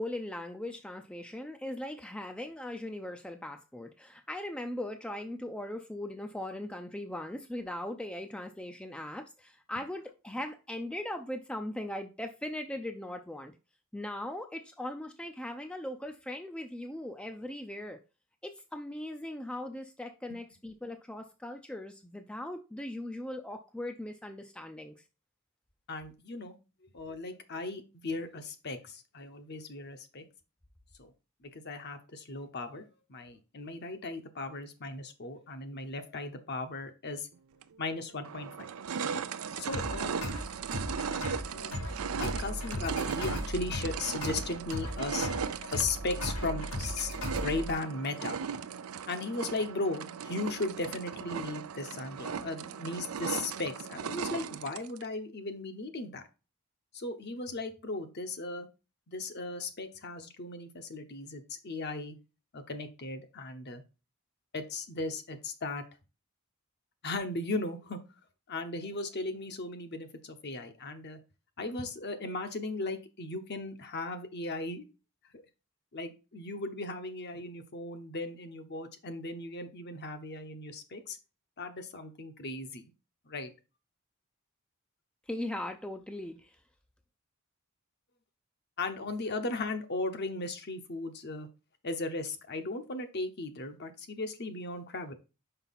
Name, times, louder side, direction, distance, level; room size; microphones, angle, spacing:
voice 1, 0.0-13.5 13.9-18.0 18.4-25.0 85.3-86.6, left 1 dB, 5° left, 0.4 m, -39 dB
voice 2, 25.9-26.5 26.9-30.2 31.0-31.1 31.4-37.3 37.8-38.7 39.0-39.2 39.5-40.2 40.7-41.0 41.3-41.8 42.1-45.3 45.7-47.1 47.4-48.4 49.1-56.2 56.9-58.7 59.1-62.2 62.5-63.8 64.5-65.8 67.0-68.0 68.5-71.2 71.6-74.8 75.3-75.4 75.9-81.2 81.6-82.9 83.3-83.5 88.8-91.5 91.8-95.1, left 2 dB, 50° left, 0.9 m, -37 dB
sound 1, 37.6-37.7 38.2-55.1, right 6 dB, 85° right, 0.5 m, -37 dB
sound 2, 39.7-47.7, left 1 dB, 85° left, 2.1 m, -37 dB
5.6 x 4.9 x 4.1 m
head